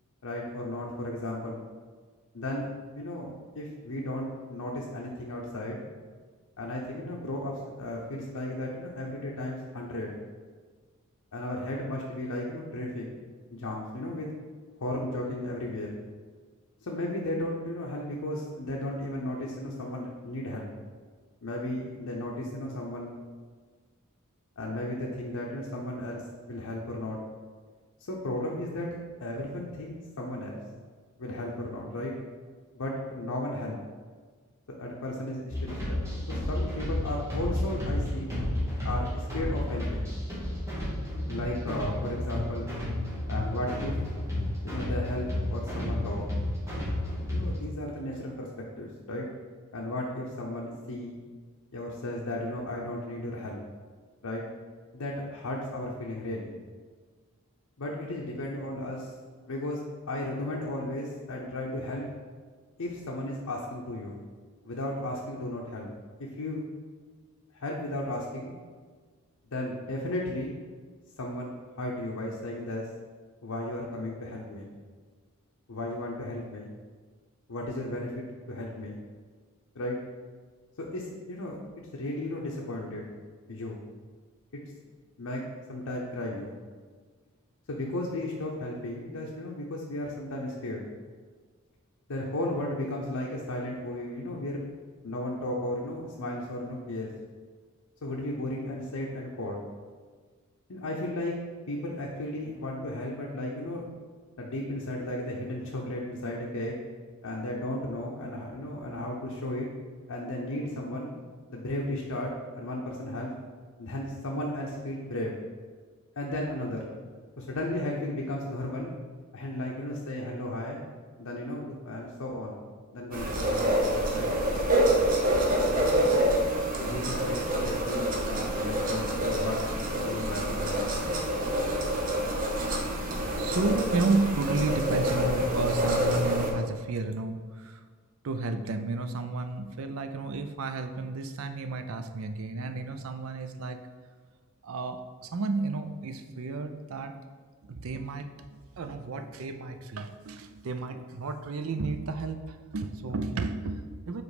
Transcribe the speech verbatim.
right? Or not, for example, then you know if we don't notice anything outside, and I think you know grow ups uh, feels like that you know, every day times hundred, and our head must be like you know, traffic jams, you know, with horn jogging everywhere. So maybe they don't you know help because they don't even notice you know someone need help. Maybe they notice you know someone, and maybe they think that you know, someone else will help or not. So problem is that everyone thinks someone else will help or not, right? But no one help. So that person is still stuck. So some people are also I see are scared of helping. Like uh, for example, and what if you know, they help or someone wrong? You know, these are the natural perspectives, right? And what if someone see or says that you know I don't need your help, right? That hurts our feeling really, but it is depend on us, because I recommend always and try to help if someone is asking to you. Without asking, do not help. If you help without asking, then definitely someone hurt you by saying this, why you are coming to help me, why you want to help me, what is your benefit to help me, right? So it's you know it's really you know disappointed you, it's make sometimes cry you. So because we stop helping, just you know, because we are sometimes scared, the whole world becomes like a silent movie, you know, where no one talk or you know smiles or no cares. So would be boring and sad and cold. And I feel like people actually want to help, but like you know, the deep inside, like the hidden chocolate inside a cake, and they don't know and uh, you know and how to show it, and they need someone. The bravery start, and one person helps, then someone else feels brave, and then another. So suddenly helping becomes normal, and like you know say hello hi, then you know and so on. Then one person this is actually, uh, when it comes to what we have to So, you know, totally depends, you know, because everyone, you know, has a fear, you know, to help them. You know, someone feel like, you know, if I help him this time, he might ask me again. And, you know, someone is like, uh, someone, you know, is feared that they might, you know, what they might feel. They might not really need the help. So, even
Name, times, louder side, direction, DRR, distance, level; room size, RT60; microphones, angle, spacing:
voice 1, 0.2-1.6 2.3-2.7 3.0-5.8 6.6-10.1 11.3-13.1 13.5-14.3 14.8-16.0 16.8-20.7 21.4-23.1 24.6-26.2 26.5-27.2 28.1-28.9 29.2-30.6 31.2-32.1 32.7-33.8 34.8-36.0 36.3-38.3 38.8-40.1 41.3-42.7 43.3-44.0 44.6-46.2 47.3-48.5 48.8-49.3 49.7-51.2 51.7-53.6 54.2-54.4 54.9-56.5 57.8-59.1 59.5-59.8 60.1-62.1 62.8-64.2 64.6-65.9 66.2-66.6 67.5-68.5 69.5-70.5 71.2-72.9 73.4-74.7 75.7-76.7 77.5-79.0 79.7-80.0 80.8-81.6 81.9-83.1 83.5-83.8 84.5-84.6 85.2-85.4 85.7-86.6 87.7-90.9 92.1-94.6 95.0-97.1 98.0-99.6 100.7-101.4 101.7-103.8 104.4-106.7 107.2-109.7 110.1-111.1 111.5-113.3 113.8-115.3 116.2-116.9 117.4-118.9 119.3-120.8 121.2-122.6 122.9-123.7 124.1-124.3 125.8-126.1 126.8-129.6 130.0-130.9, left 1 dB, 85° left, -2 dB, 0.8 m, -34 dB
sound 1, 35.5-47.6, left 1 dB, 15° right, 1.5 m, -32 dB
sound 2, 123.1-136.5, right 1 dB, 40° right, 0.9 m, -27 dB
voice 2, 133.4-137.8 138.2-143.8 144.6-147.2 147.6-154.2, right 3 dB, 70° right, 8 dB, 0.5 m, -32 dB
5.1 x 4.0 x 4.9 m, 1.5 s
head